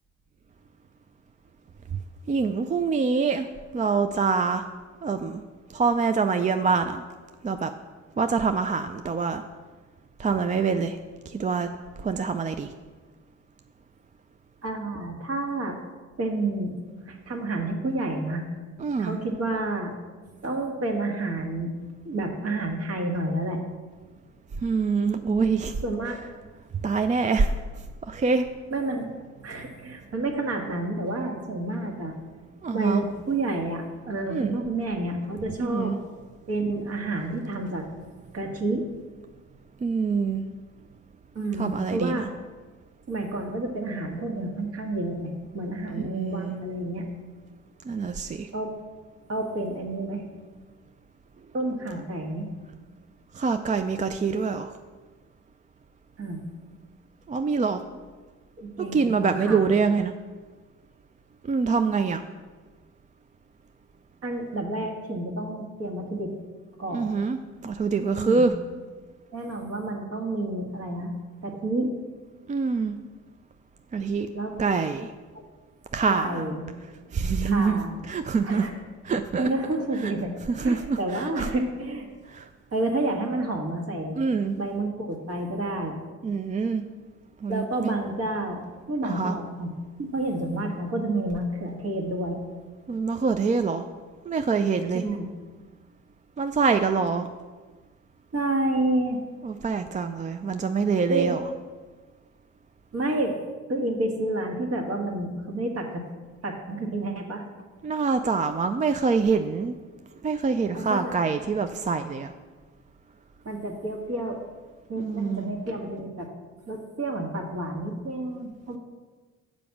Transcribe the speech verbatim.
หญิงพรุ่งนี้เราจะเอ่มพ่อแม่จะมาเยี่ยมบ้านอะเราแบบว่าจะทำอาหารแต่ว่าทำอะไรไม่เป็นเลยคิดว่าควรจะทำอะไรดีอ่าถ้าเป็นทำอาหารให้ผู้ใหญ่นะอืมเขาคิดว่าต้องเป็นอาหารแบบอาหารไทยหน่อยแล้วแหละอืมโอ้ยส่วนมากตายแน่โอเคไม่มันมันไม่ขนาดนั้นแต่ว่าส่วนมากอะวัยอ๋อฮะผู้ใหญ่อะเอออืมคุณพ่อคุณแม่เนี่ยเขาจะชอบอืมเป็นอาหารที่ทำจากกะทิอืมอืมทำอะเพราะว่าไรดีนะสมัยก่อนก็จะเป็นอาหารพวกเนี้ยค่อนข้างเยอะไงเหมือนอาหารอืวังมอะไรเงี้ยนั่นน่ะสิเอาเอาเป็นอันนี้ไหมต้มข่าไก่ไหมข่าไก่มีกะทิด้วยเหรออ่าอ๋อมีเหรอก็กินมาแบบไม่รู้ได้ยังไงนะอืมทำไงอ่ะอันดับแรกถึงจะต้องเตรียมวัตถุดิบก่อนอือหือวัตถุดิบก็อืคือมแน่นอนว่ามันต้องมีอะไรนะกะทิอืมกะทิแล้วไก่ข่าไก่ข่าไม่ได้พูดสุดเลยแต่ว่าเออถ้าอยากให้มันหอมมาใส่อืมใบมะกรูดไปก็ได้อืมโอ้ยแล้วก็ไม่บางเจ้าไม่บาอ่ะฮะงเจ้าที่เขาเห็นส่วนมากเขาก็จะมีมะเขือเทศด้วยมะเขือเทศเหรอไม่เคยเห็นเลยใช่มันใส่กันเหรอใช่โอ้แปลกจังเลยมันจะไม่เละเลยเหรอไม่ตัวเองไปซื้อร้านที่แบบว่ามันเขาไม่ได้ตัดกับตัดคือยังไงปะน่าจะมั้งไม่เคยเห็นไม่เคยเห็นมันก็จะข่าไก่ที่แบบใส่เลยอ่ะมันจะเปรี้ยวๆนิอืดมันจะไม่เปรี้ยวมมันจะแบบรสเปรี้ยวเหมือนตัดหวานนิดนึง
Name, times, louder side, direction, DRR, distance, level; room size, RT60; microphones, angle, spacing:
voice 1, 2.3-3.5 3.7-4.7 5.0-5.4 5.7-7.0 7.4-7.7 8.2-9.4 10.2-11.0 11.3-11.7 12.0-12.7 18.8-19.2 24.6-25.8 26.8-27.5 28.0-28.5 32.6-33.0 34.3-34.6 35.6-36.0 39.8-40.4 41.6-42.3 46.1-46.5 47.9-48.5 53.3-54.7 57.3-57.8 58.9-60.1 61.4-62.2 66.9-68.5 72.5-73.0 73.9-74.3 74.6-75.1 75.9-76.4 77.1-77.8 78.1-78.7 79.0-79.5 80.0-80.1 80.5-81.5 82.3-82.5 84.2-84.6 86.2-86.8 87.4-87.9 89.0-89.4 92.9-93.9 94.3-95.0 96.4-97.3 99.4-101.4 107.8-109.7 110.2-112.3 115.0-115.5, right 5 dB, 25° right, 8 dB, 0.4 m, -25 dB
voice 2, 14.6-15.8 16.2-16.7 17.1-18.4 19.0-19.9 20.4-21.7 22.0-23.6 25.8-26.2 28.7-29.0 29.4-32.1 32.7-35.9 36.5-37.8 38.3-38.9 41.3-42.3 43.1-47.1 48.5-48.7 49.3-50.3 51.5-52.5 56.2-56.4 58.6-59.6 64.2-66.3 66.8-67.1 68.1-68.5 69.3-71.1 71.4-71.9 74.3-74.5 75.3-75.4 76.1-76.7 77.5-77.9 78.4-78.7 79.4-80.3 80.6-82.1 82.7-84.2 84.6-86.0 87.5-89.7 90.1-92.4 94.9-95.3 98.3-99.2 101.1-101.4 102.9-103.4 103.7-106.0 106.4-107.4 110.7-111.2 113.4-114.4 114.9-116.3 116.7-118.8, right 2 dB, 50° right, 2 dB, 1.6 m, -29 dB
6.8 x 5.1 x 7.1 m, 1.4 s
cardioid pair, 90°, 30 cm